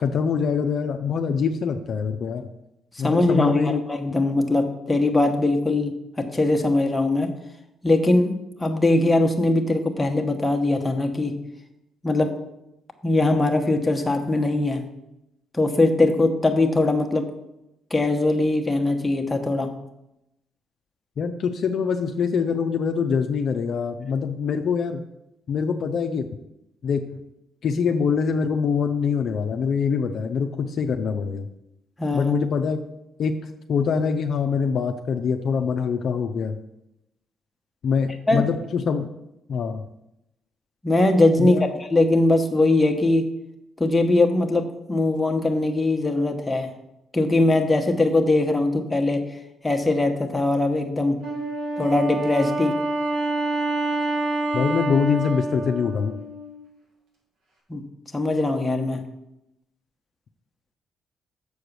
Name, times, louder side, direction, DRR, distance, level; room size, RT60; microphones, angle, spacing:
voice 1, 0.0-2.5 3.0-3.8 21.2-25.0 25.5-26.3 26.8-27.1 27.6-31.5 32.1-32.8 33.2-33.4 33.7-36.6 37.8-39.1 39.5-39.8 41.4-41.6 54.5-56.1, left 6 dB, 60° left, 5 dB, 0.5 m, -24 dB
voice 2, 3.0-7.3 7.8-8.3 8.6-11.3 12.0-12.3 13.0-14.8 15.5-17.2 17.9-19.7 32.0-32.4 38.3-38.4 40.8-41.6 41.9-43.2 43.8-46.7 47.1-49.2 49.6-51.2 51.8-52.7 57.7-57.8 58.1-59.0, left 2 dB, 15° left, 3 dB, 1.1 m, -21 dB
Wind instrument woodwind instrument, 51.2-56.6, right 2 dB, 85° right, 2.0 m, -27 dB
7.0 x 4.7 x 6.8 m, 0.87 s
cardioid pair, 90°, 0 cm